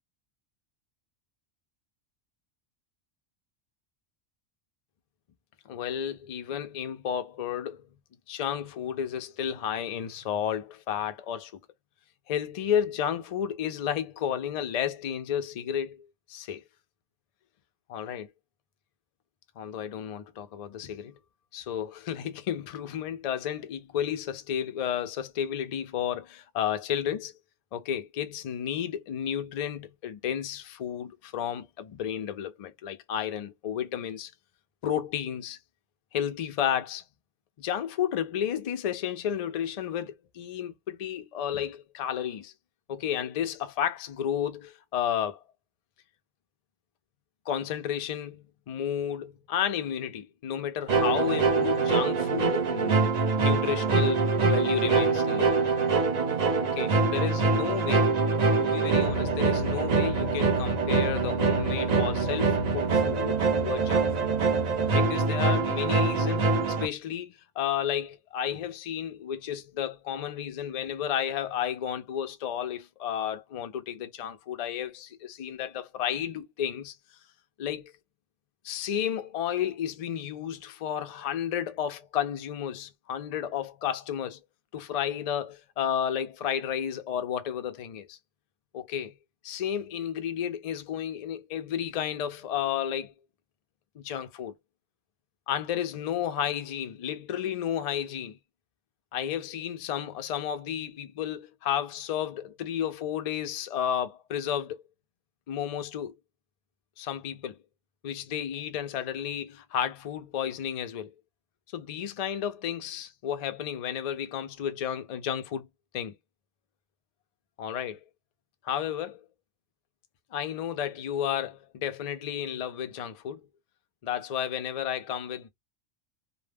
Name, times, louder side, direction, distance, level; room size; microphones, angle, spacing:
voice 1, 5.7-7.9 8.3-11.5 12.3-16.6 17.9-18.3 19.6-21.2 21.5-27.3 27.7-34.3 34.8-35.6 36.1-37.0 37.6-42.5 42.9-45.4 47.5-53.0 53.4-55.5 56.6-58.1 58.6-64.3 64.9-76.9 77.6-77.9 78.6-84.4 84.7-88.2 88.7-89.1 89.4-93.1 94.0-94.5 95.5-98.4 99.1-104.8 105.5-106.1 107.0-107.6 108.0-111.1 111.7-115.7 115.9-116.1 117.6-118.0 118.6-119.2 120.3-123.4 124.0-125.5, left 9 dB, 65° left, 0.3 m, -32 dB
sound 1, 50.9-66.9, right 4 dB, 45° right, 0.6 m, -24 dB
2.1 x 2.1 x 3.3 m
omnidirectional pair, 1.2 m